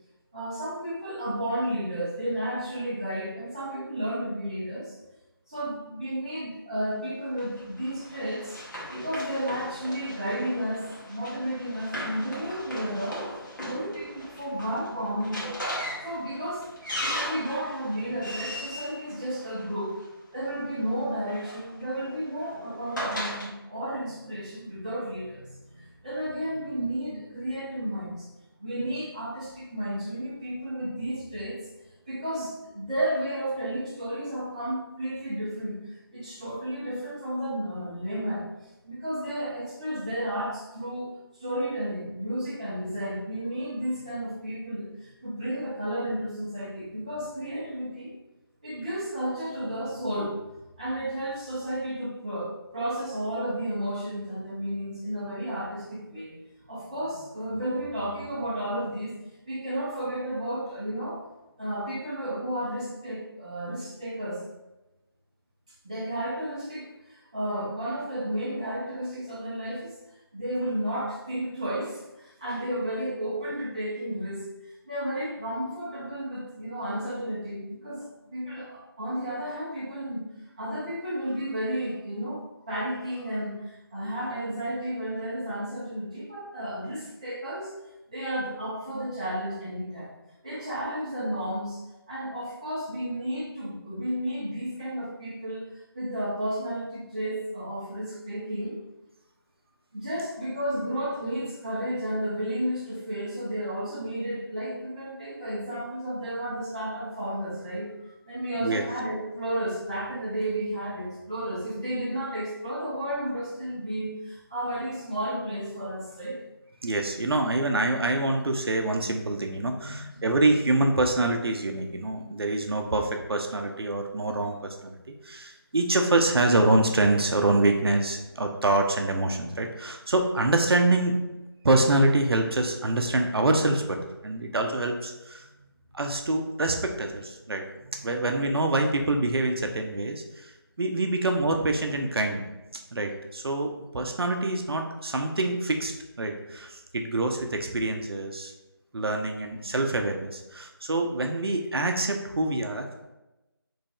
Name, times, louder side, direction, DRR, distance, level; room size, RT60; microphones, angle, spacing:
voice 1, 0.3-5.0 5.5-13.2 13.6-15.6 16.0-16.7 17.0-19.9 20.3-28.3 28.6-31.6 32.1-41.1 41.4-48.1 48.6-50.4 50.8-59.2 59.4-61.2 61.6-64.4 65.8-70.0 70.3-80.2 80.6-87.7 88.1-90.1 90.4-98.7 99.9-116.4 116.8-116.9 119.8-120.3 135.5-135.6 137.7-138.1, right 1 dB, 20° right, -9 dB, 0.7 m, -32 dB
Run, 7.4-20.0 21.0-23.5, equal, 50° left, 1.0 m, -38 dB
voice 2, 116.8-125.0 125.2-131.2 131.6-135.5 135.9-137.6 138.0-140.5 140.8-142.4 142.7-145.9 146.2-148.5 148.9-152.9, right 2 dB, 75° right, 4 dB, 0.5 m, -25 dB
4.0 x 3.1 x 2.3 m, 1.0 s
figure-of-eight pair, 175°, 13 cm